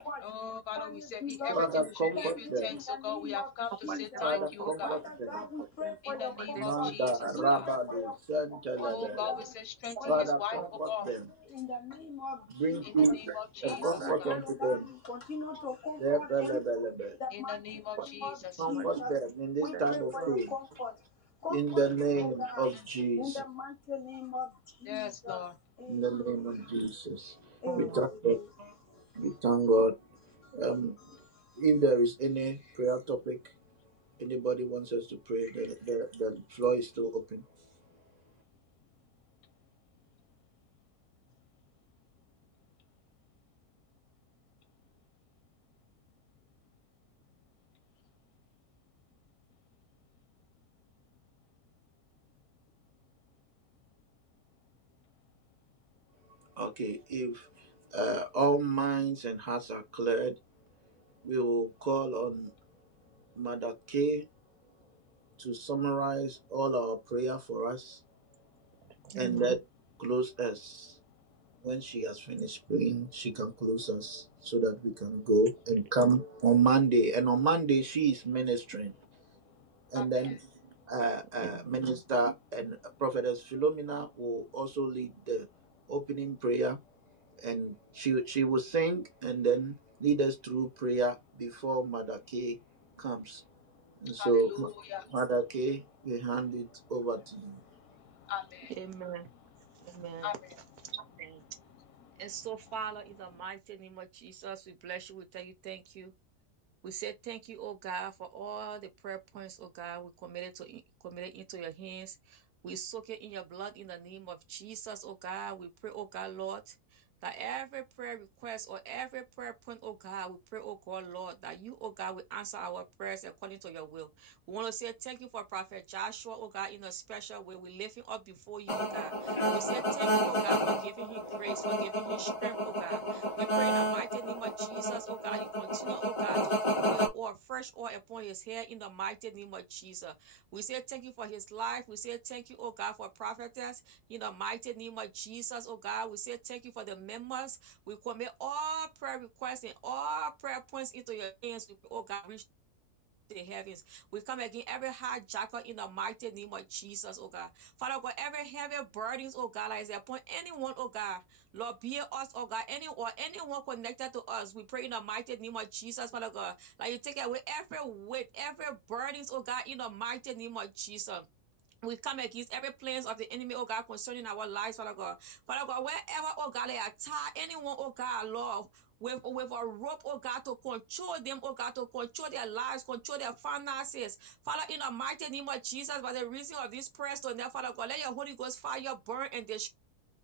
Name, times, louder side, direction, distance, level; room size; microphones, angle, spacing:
voice 1, 0.2-5.0 6.0-7.1 7.5-7.7 8.8-11.1 12.8-14.3 17.3-18.5 22.7-22.8 24.9-25.5 68.5-68.6 71.1-71.7 74.4-74.5 79.3-80.4 80.7-80.9 82.8-82.9 84.5-84.6 87.3-87.4 93.6-95.2 96.2-96.3 97.6-98.7 99.7-100.5 100.9-101.0 101.6-102.2, left 9 dB, 75° left, 1.2 m, -41 dB
voice 2, 0.7-1.6 2.2-3.5 3.8-4.2 4.8-6.9 7.4-8.2 8.5-8.9 9.3-9.4 10.0-10.3 11.1-12.8 13.7-16.6 17.2-17.6 18.2-18.4 18.7-19.1 19.6-20.9 21.4-21.9 22.2-22.7 23.2-24.5 24.8-25.4 25.8-26.7 27.6-28.5 30.4-30.5 31.4-31.6 35.4-35.7, left 4 dB, 55° left, 1.3 m, -40 dB
voice 3, 1.5-2.7 4.2-5.3 6.6-9.3 10.1-11.3 12.6-13.2 13.6-14.9 15.6-15.7 16.0-17.1 18.6-20.5 21.5-23.4 25.9-28.7 29.1-29.9 30.5-31.0 31.6-33.4 34.2-37.4 56.6-57.5 57.9-60.4 61.2-62.5 63.4-64.2 65.4-68.0 69.2-69.5 70.0-70.9 71.6-78.9 79.9-80.4 80.9-85.5 85.9-86.8 87.4-89.7 90.0-92.6 93.0-93.4 94.0-94.7 95.1-97.6, right 3 dB, 40° right, 0.6 m, -30 dB
voice 4, 3.9-4.9 5.3-6.0 6.4-6.9 7.2-7.3 10.0-10.1 10.5-10.7 13.3-13.4 14.0-14.4 18.0-18.1 18.6-18.9 19.7-20.4 27.7-28.0 69.0-69.6 81.4-81.9 98.8-99.3 99.7-100.3 100.8-101.4 102.2-106.1 106.8-152.4 153.3-171.3 171.8-189.7, right 8 dB, 75° right, 1.1 m, -40 dB
sound 1, 128.7-137.1, equal, 25° left, 0.8 m, -31 dB
2.9 x 2.6 x 3.7 m
omnidirectional pair, 1.7 m